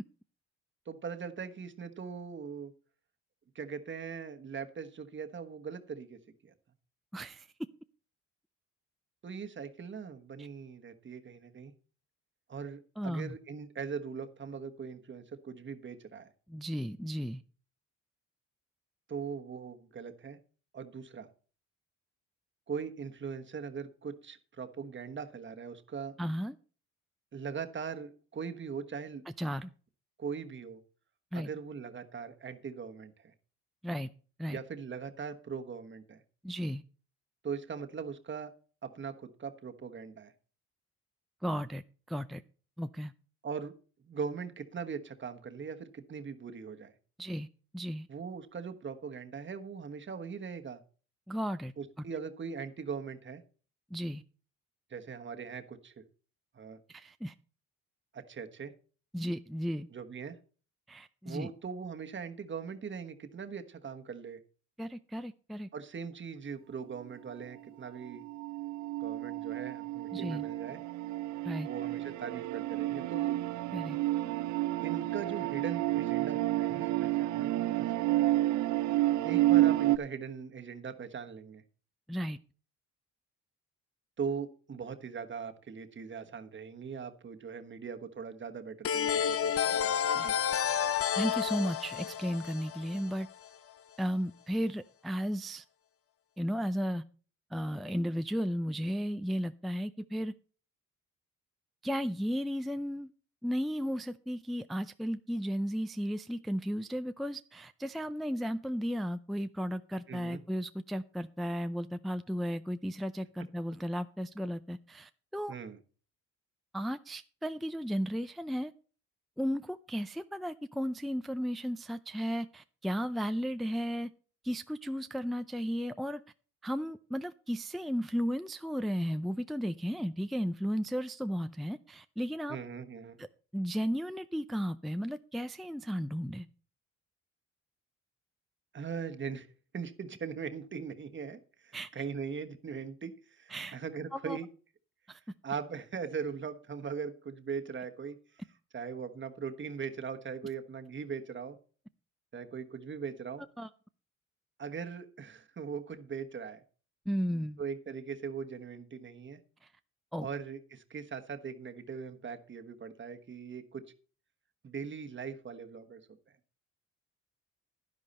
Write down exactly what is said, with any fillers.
तो पता चलता है कि इसने तो क्या कहते हैं लैब टेस्ट जो किया था वो गलत तरीके से किया था। तो ये साइकिल ना बनी रहती है कहीं न कहीं और अगर हाँ, इन as a rule of thumb अगर कोई इन्फ्लुएंसर कुछ भी बेच रहा है, जी, जी। तो वो गलत है और दूसरा कोई इन्फ्लुएंसर अगर कुछ प्रोपेगेंडा फैला रहा है, उसका हाँ, हाँ, लगातार कोई भी हो, चाहे प्रचार, कोई भी हो, राइट, अगर वो लगातार एंटी गवर्नमेंट है राइट, या राइट, फिर लगातार प्रो गवर्नमेंट है, जी, तो इसका मतलब उसका अपना खुद का प्रोपेगेंडा है। Got it, got it, okay, और गवर्नमेंट कितना भी अच्छा काम कर ले या फिर कितनी भी बुरी हो जाए, जी, जी, वो उसका जो प्रोपेगेंडा है वो हमेशा वही रहेगा। गॉट इट, उसकी गॉट इट, अगर कोई एंटी गवर्नमेंट है, जी, जैसे हमारे हैं कुछ अ, अच्छे-अच्छे जी, जी, जो भी हैं, वो जी, तो वो हमेशा एंटी गवर्नमेंट ही रहेंगे, कितना भी अच्छा काम कर ले। करेक्ट, करेक्ट, करेक्ट, और सेम चीज़ प्रो गवर्नमेंट वाले हैं, कितना भी गवर्नमेंट जो है मिट्टी में जी, मिल जाए, राइट, वो हमेशा तारीफ़ करते रहेंगे। तो करेक्ट, इनका जो हिडन एजेंडा होता है, ये पहचानना बहुत आसान होता है। एक बार आप इनका हिडन एजेंडा पहचान लेंगे, राइट, तो बहुत ही ज़्यादा आपके लिए चीज़ें आसान रहेंगी। आप जो है मीडिया को थोड़ा ज़्यादा बेटर तरीके से समझ पाएँगे। Thank you so much explain करने के लिए बट अम, फिर as you know as a a, individual मुझे ये लगता है कि फिर क्या ये रीज़न नहीं हो सकती कि आजकल की जेन ज़ी सीरियसली कन्फ्यूज़्ड है? बिकॉज़ जैसे आपने एग्ज़ाम्पल दिया, कोई प्रोडक्ट हुँ, करता है, हुँ। कोई उसको चेक करता है, बोलता है फालतू है, कोई तीसरा चेक करता है, बोलता है लैब टेस्ट गलत है। तो हुँ, आजकल की जो जनरेशन है, उनको कैसे पता कि कौन-सी इन्फॉर्मेशन सच है, क्या वैलिड है, किसको चूज़ करना चाहिए और हम मतलब किससे इन्फ्लुएंस हो रहे हैं, वो भी तो देखें। ठीक है, इन्फ्लुएंसर्स तो बहुत हैं, लेकिन हुँ, आप हुँ, हुँ। अ, जेन्युइनिटी कहाँ पे है? मतलब कैसे इंसान ढूँढे? हाँ, जेन जेनुइनिटी नहीं है, कहीं नहीं है जेनुइनिटी। अगर ओह! कोई आप as a rule of thumb अगर कुछ बेच रहा है कोई, चाहे वो अपना प्रोटीन बेच रहा हो, चाहे कोई अपना घी बेच रहा हो, चाहे कोई कुछ भी बेच रहा हो, हाँ। अगर वो कुछ बेच रहा है, हुँ, तो एक तरीके से वो जेनुइनिटी नहीं है। और ओके, इसके साथ-साथ एक नेगेटिव इम्पैक्ट ये भी पड़ता है कि ये कुछ डेली लाइफ़ वाले व्लॉगर्स होते हैं।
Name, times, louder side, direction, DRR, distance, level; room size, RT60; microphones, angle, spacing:
voice 1, 0.9-2.7 3.5-6.5 9.2-11.7 12.5-16.3 19.1-20.4 20.7-21.3 22.7-26.1 27.3-29.2 30.2-30.8 31.3-33.3 34.5-36.2 37.4-38.5 38.8-40.3 43.4-43.7 44.1-46.9 48.1-50.8 51.8-53.4 54.9-55.9 56.5-56.8 58.1-58.7 59.9-60.4 61.2-64.4 65.7-68.2 69.0-70.8 71.6-73.4 74.8-78.5 79.2-81.6 84.2-90.4 110.1-110.4 115.5-115.8 132.5-133.2 138.7-139.5 139.7-144.5 145.4-148.2 148.7-151.6 152.3-153.4 154.6-156.6 157.6-159.4 160.2-163.8 164.6-166.0, right 6 dB, 40° right, 6 dB, 1.3 m, -40 dB
voice 2, 7.1-7.5 10.4-10.5 13.0-13.4 16.5-17.4 26.2-26.5 29.3-29.7 31.3-31.5 33.8-34.1 34.4-34.6 36.4-36.8 41.4-42.4 42.8-43.1 47.2-47.5 47.7-48.1 51.3-51.7 53.9-54.2 56.9-57.3 59.1-59.9 60.9-61.5 64.8-65.7 70.1-70.5 71.4-71.7 73.7-74.0 82.1-82.4 90.1-90.3 91.2-93.3 94.0-95.6 96.4-97.0 97.5-100.3 101.8-103.1 103.4-115.5 116.7-118.7 119.4-124.1 124.4-126.2 126.6-132.6 133.2-133.3 133.5-136.5 141.7-141.9 143.5-143.8 144.1-144.4 145.1-145.2 153.6-153.7 157.1-157.6 160.1-160.3, equal, ahead, 9 dB, 0.4 m, -34 dB
sound 1, 68.1-80.0, right 16 dB, 75° right, 0.5 m, -30 dB
sound 2, 88.8-93.5, left 8 dB, 50° left, 0.6 m, -30 dB
11.0 x 10.5 x 4.3 m, 0.40 s
cardioid pair, 90°, 30 cm